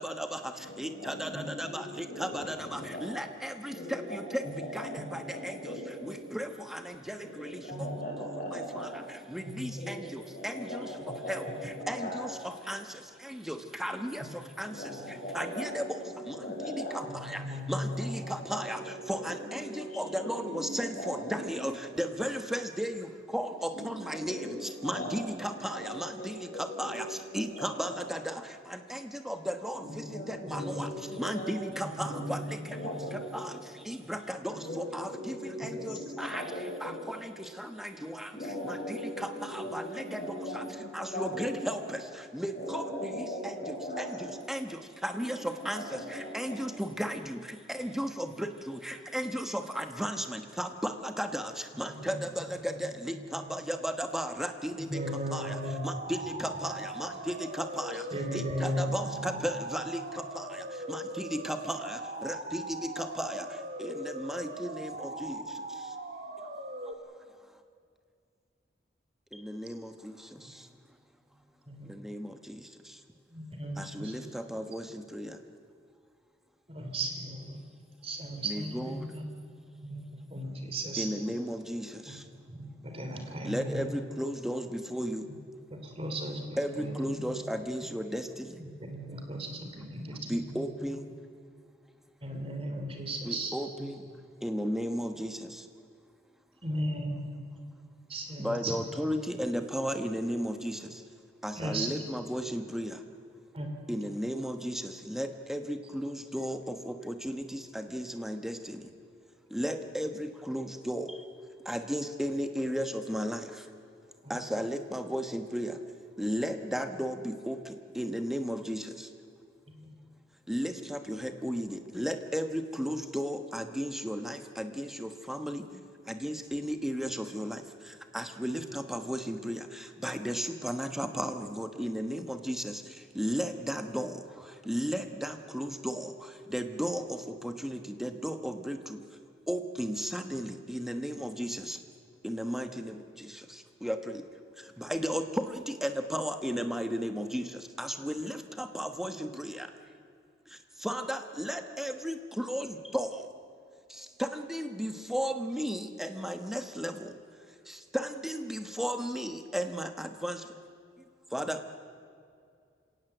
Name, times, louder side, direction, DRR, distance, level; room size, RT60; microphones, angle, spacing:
voice 1, 0.0-0.4 0.8-3.7 4.1-4.2 4.7-5.0 5.4-5.5 6.0-7.5 8.5-8.9 9.3-10.8 11.3-11.4 11.9-12.3 12.7-12.8 13.3-14.2 14.6-14.7 15.3-15.8 16.3-16.4 16.8-16.9 17.3-17.4 17.7-18.2 18.5-18.8 19.1-21.7 22.0-23.1 23.3-24.4 24.8-26.4 26.8-27.0 27.3-28.3 28.9-29.0 29.3-30.9 31.2-32.4 32.8-32.9 33.3-33.5 33.9-35.4 35.6-36.4 36.8-37.2 37.6-38.3 38.6-39.0 39.5-40.0 40.5-40.6 40.9-42.0 42.3-43.1 43.4-43.5 44.5-44.7 45.0-45.8 46.3-47.4 47.7-51.5 51.8-54.9 55.3-55.5 55.8-58.0 58.3-60.0 60.4-60.5 60.9-62.6 63.0-63.4 63.8-64.9 65.2-65.3 69.4-69.9 72.0-72.3 73.8-75.3 78.4-79.0 81.0-81.8 83.4-85.2 86.6-88.5 90.3-91.0 93.3-93.9 94.4-95.3 98.4-100.8 101.4-102.9 103.9-104.8 105.1-107.4 107.7-108.5 109.5-110.1 110.5-111.1 111.7-113.4 114.3-115.7 116.2-117.6 118.0-118.8 120.5-125.6 126.1-127.6 128.1-129.6 130.0-132.6 133.2-134.1 134.7-136.1 136.5-137.0 137.4-138.8 139.5-141.8 142.2-142.9 143.8-144.0 144.9-145.2 145.7-147.4 147.8-149.6 150.8-152.7 152.9-153.1 154.2-157.1 157.9-160.4 161.3-161.6, equal, ahead, 6 dB, 1.2 m, -34 dB
voice 2, 0.6-3.1 3.7-6.1 7.3-8.9 9.7-12.2 14.6-17.0 17.8-21.6 23.7-25.3 25.7-28.0 29.8-31.5 32.0-33.5 34.5-37.0 38.3-41.8 42.6-44.3 45.2-46.6, equal, 50° left, -1 dB, 6.3 m, -39 dB
voice 3, 9.4-9.7 14.9-15.1 17.0-18.0 29.9-30.9 31.8-33.2 51.9-52.2 52.6-52.8 53.2-53.5 54.8-56.1 58.1-59.4 70.4-70.5 71.7-71.9 73.3-74.1 76.7-77.6 78.0-79.3 79.7-81.1 82.1-82.2 82.5-83.9 85.7-87.4 88.6-90.6 92.2-93.9 96.6-97.2 98.1-99.1 101.6-101.9 103.5-103.7 114.2-114.4 119.7-119.9, right 1 dB, 35° right, 4 dB, 3.0 m, -37 dB
sound 1, 54.9-66.9, right 1 dB, 50° right, 1.7 m, -40 dB
27.5 x 17.5 x 8.0 m, 2.3 s
head